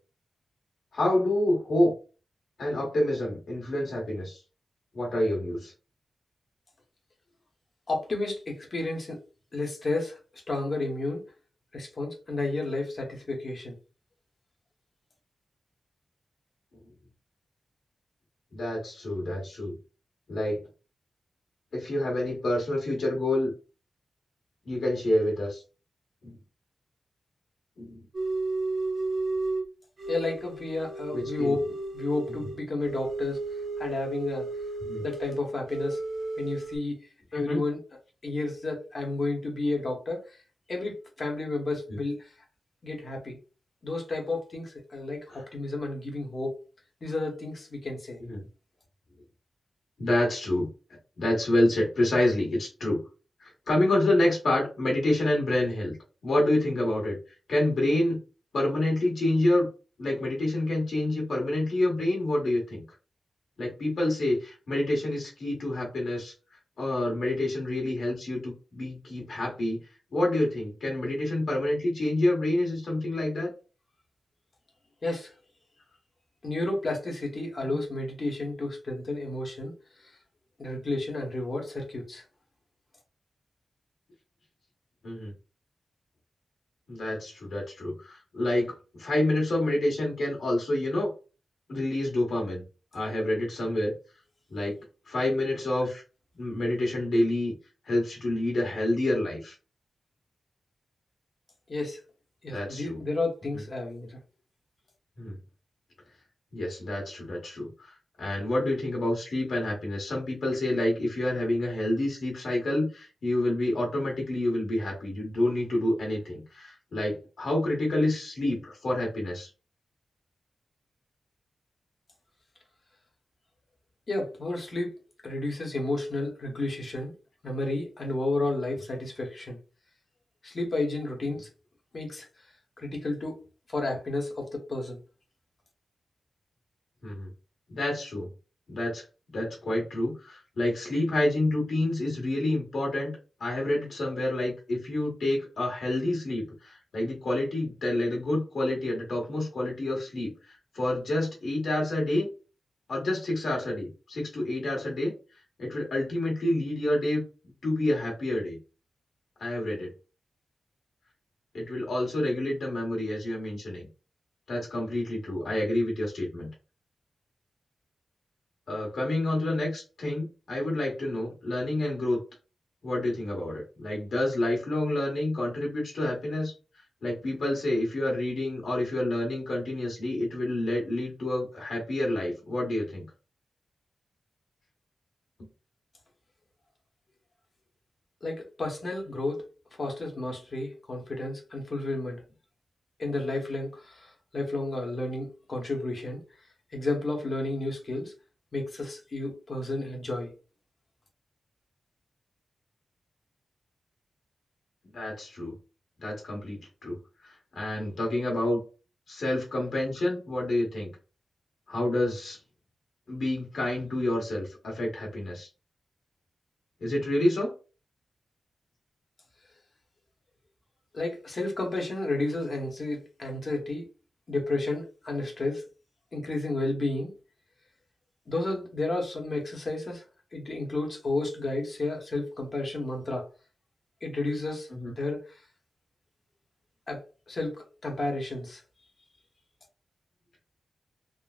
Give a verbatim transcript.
How do hope and optimism influence happiness? What are your views? Optimists experience less stress, stronger immune response, and higher life satisfaction. That's true, that's true. Like, if you have any personal future goal, you can share with us. Yeah, like uh, we are, uh, Which we hope can, we hope to become a doctors and having uh, that type of happiness when you see mm-hmm. everyone uh, hears that I'm going to be a doctor. Every family members will get happy. Those type of things uh, like optimism and giving hope. These are the things we can say. Mhm. That's true. That's well said. Precisely, it's true. Coming on to the next part, meditation and brain health. What do you think about it? Can brain permanently change your, like meditation can change you permanently your brain? What do you think? Like people say meditation is key to happiness, or meditation really helps you to be keep happy. What do you think? Can meditation permanently change your brain? Is it something like that? Yes, neuroplasticity allows meditation to strengthen emotion regulation and reward circuits. Hmm. That's true. That's true. Like five minutes of meditation can also, you know, release dopamine. I have read it somewhere. Like five minutes of meditation daily helps you to lead a healthier life. Yes, yes, That's the- true. there are things Mhm. having that. Mhm. Yes, that's true. That's true. And what do you think about sleep and happiness? Some people say like if you are having a healthy sleep cycle, you will be automatically you will be happy. You don't need to do anything. Like how critical is sleep for happiness? Yeah, poor sleep reduces emotional regulation, memory, and overall life satisfaction. Sleep hygiene routines makes critical to for happiness of the person. Mhm. That's true. That's that's quite true. Like sleep hygiene routines is really important. I have read it somewhere like if you take a healthy sleep, like the quality, the like the good quality at the topmost quality of sleep for just eight hours a day or just six hours a day, six to eight hours a day, it will ultimately lead your day to be a happier day. I have read it. It will also regulate the memory as you are mentioning. That's completely true. I agree with your statement. Uh, coming on to the next thing, I would like to know learning and growth. What do you think about it? Like, does lifelong learning contributes to happiness? Like people say, if you are reading or if you are learning continuously, it will lead, lead to a happier life. What do you think? Like personal growth fosters mastery, confidence, and fulfillment in the lifelong lifelong uh, learning contribution. Example of learning new skills makes us you person enjoy. That's true. That's completely true. And talking about self-compassion, what do you think? How does being kind to yourself affect happiness? Is it really so? Like self compassion reduces anxi- anxiety, depression, and stress, increasing well being. Those are there are some exercises. It includes host guides here self compassion mantra. It reduces Mhm. their self comparisons.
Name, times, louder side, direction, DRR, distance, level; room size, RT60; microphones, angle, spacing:
voice 1, 0.9-1.9 2.6-4.4 4.9-5.7 18.5-19.7 20.3-20.6 21.7-23.5 24.7-25.6 26.2-26.3 27.8-28.0 31.1-31.6 34.8-35.0 37.3-37.6 45.3-45.4 48.2-48.5 50.0-50.7 51.2-53.0 53.4-56.0 56.2-57.2 57.5-58.2 58.5-59.7 60.0-62.8 63.6-66.3 66.8-69.8 70.1-73.5 77.7-77.8 85.0-85.3 86.9-91.1 91.7-92.6 92.9-93.9 94.5-94.7 95.1-96.0 96.3-97.5 97.9-99.5 102.5-103.0 105.2-105.4 106.5-119.5 137.0-137.3 137.7-138.3 138.7-139.0 139.3-143.1 143.4-152.3 152.9-155.1 155.6-157.2 157.6-158.6 159.4-159.9 161.5-163.9 164.5-166.5 168.7-172.2 172.8-176.5 177.0-183.0 204.9-205.5 206.0-207.0 207.2-208.6 209.1-210.9 211.7-212.4 213.1-215.5 216.8-217.5 234.7-234.9, left 1 dB, 75° left, -2 dB, 1.4 m, -28 dB
voice 2, 7.9-9.2 9.5-10.2 10.5-11.2 11.7-13.8 30.1-33.4 33.8-34.5 35.0-36.0 36.4-37.8 38.2-40.4 40.7-42.4 42.8-43.4 43.8-46.5 47.0-48.2 75.0-75.3 76.4-79.7 80.0-80.1 80.6-82.2 101.7-102.0 102.4-104.2 124.1-125.0 125.2-127.1 127.4-129.6 130.4-131.5 131.9-132.3 132.8-133.4 133.7-135.0 188.2-189.4 189.8-192.2 193.0-196.2 196.7-198.1 198.5-200.3 220.9-223.9 224.3-225.6 226.1-227.1 228.3-230.0 230.3-233.2 234.0-235.4 236.9-238.6, left 2 dB, 45° left, 1 dB, 0.9 m, -32 dB
sound 1, 28.1-29.7 30.0-35.4 35.7-36.8, right 3 dB, 45° right, 1.0 m, -33 dB
3.6 x 2.0 x 2.4 m, 0.34 s
wide cardioid pair, 135°, 0 cm